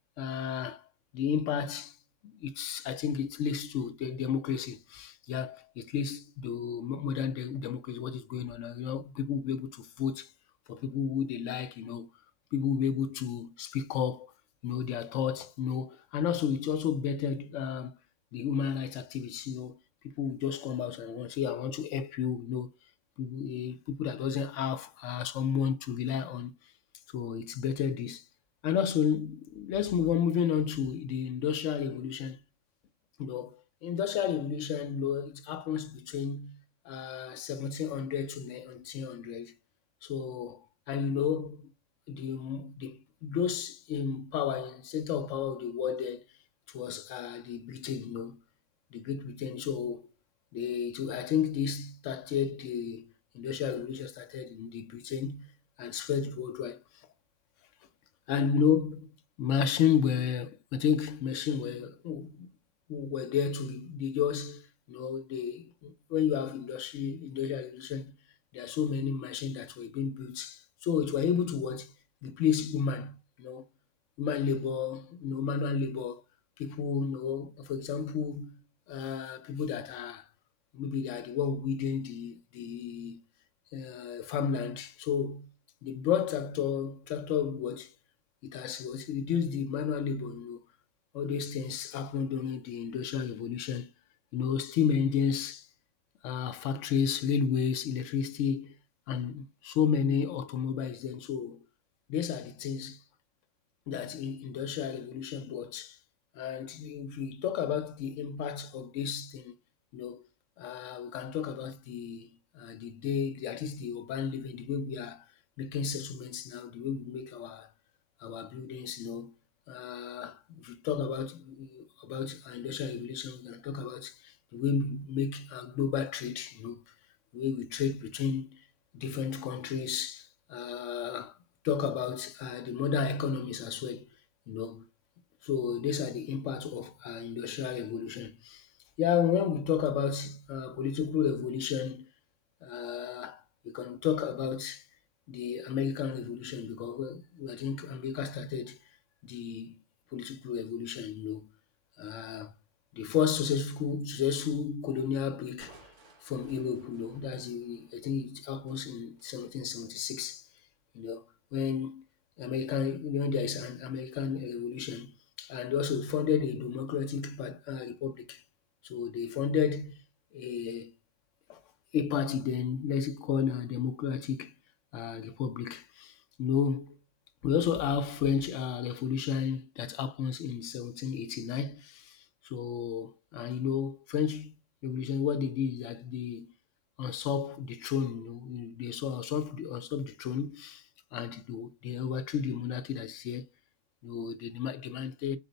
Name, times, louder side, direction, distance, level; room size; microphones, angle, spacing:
voice 1, 0.2-0.8 1.1-2.0 2.2-10.3 10.7-12.1 12.5-14.3 14.6-18.0 18.3-19.8 20.0-22.7 23.2-26.6 27.1-28.3 28.6-32.4 33.2-36.6 36.9-39.5 40.0-41.7 42.1-46.2 46.7-48.4 48.9-50.1 50.5-53.1 53.3-55.5 55.8-56.8 58.3-59.1 59.4-62.5 62.9-68.1 68.5-71.9 72.2-73.6 74.2-76.2 76.6-78.6 78.9-80.2 80.7-83.2 83.7-85.5 85.8-87.9 88.4-90.6 91.1-93.9 94.3-95.7 96.2-98.8 99.1-101.6 102.1-103.0 103.9-106.0 106.4-109.5 109.9-110.3 110.6-115.2 115.6-117.7 118.2-119.3 119.7-126.8 127.3-128.6 128.9-131.4 131.6-134.1 134.5-134.9 135.4-138.7 139.0-142.1 142.6-144.8 145.3-148.8 149.2-149.8 150.1-151.5 152.0-152.5 152.9-155.7 156.2-160.5 160.9-161.2 161.5-162.0 162.4-168.4 168.8-170.0 170.3-170.9 171.5-171.6 171.9-174.5 174.9-177.0 177.4-184.5 184.8-186.5 187.0-190.8 191.1-193.5 194.0-195.4, left 7 dB, 80° left, 0.9 m, -32 dB
Crushing, 155.6-159.4, right 2 dB, 45° right, 1.2 m, -57 dB
4.3 x 2.0 x 3.9 m
omnidirectional pair, 1.3 m